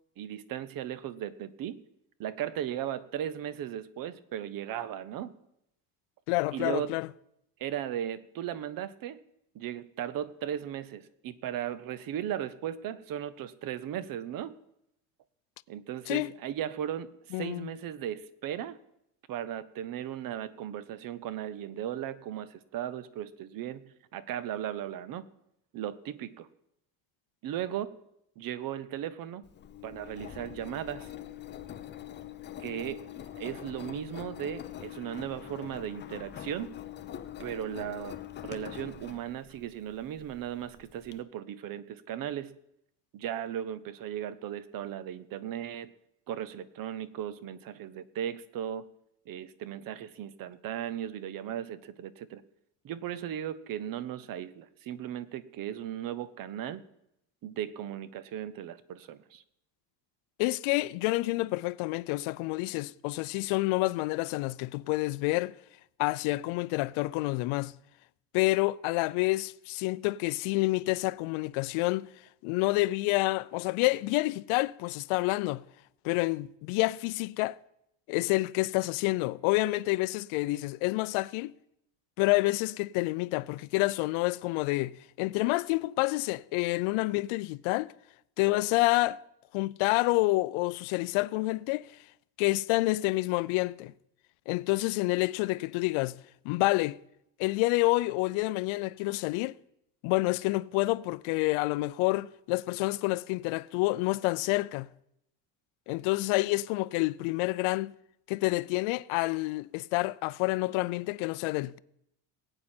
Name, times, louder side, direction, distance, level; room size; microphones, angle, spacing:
voice 1, 0.2-1.8 2.2-5.3 6.5-6.9 7.6-9.2 9.5-14.5 15.7-18.8 19.3-25.3 25.7-26.5 27.4-27.9 28.4-29.4 29.8-31.1 32.6-33.1 33.4-36.7 37.4-38.2 38.4-42.6 43.1-45.9 46.3-48.9 49.3-52.4 52.8-56.8 57.4-59.4, right 10 dB, 45° right, 0.8 m, -37 dB
voice 2, 6.3-7.1 16.1-16.3 17.3-17.7 60.4-65.5 66.0-67.7 68.3-72.1 72.4-75.6 76.0-77.6 78.1-81.5 82.2-87.9 88.4-89.2 89.5-91.9 92.4-93.9 94.5-97.0 97.4-99.5 100.0-104.9 105.9-107.9 108.3-111.8, left 21 dB, 80° left, 0.6 m, -28 dB
Engine, 29.4-41.1, left 11 dB, 25° left, 0.4 m, -44 dB
20.0 x 8.9 x 4.4 m
cardioid pair, 155°, 48 cm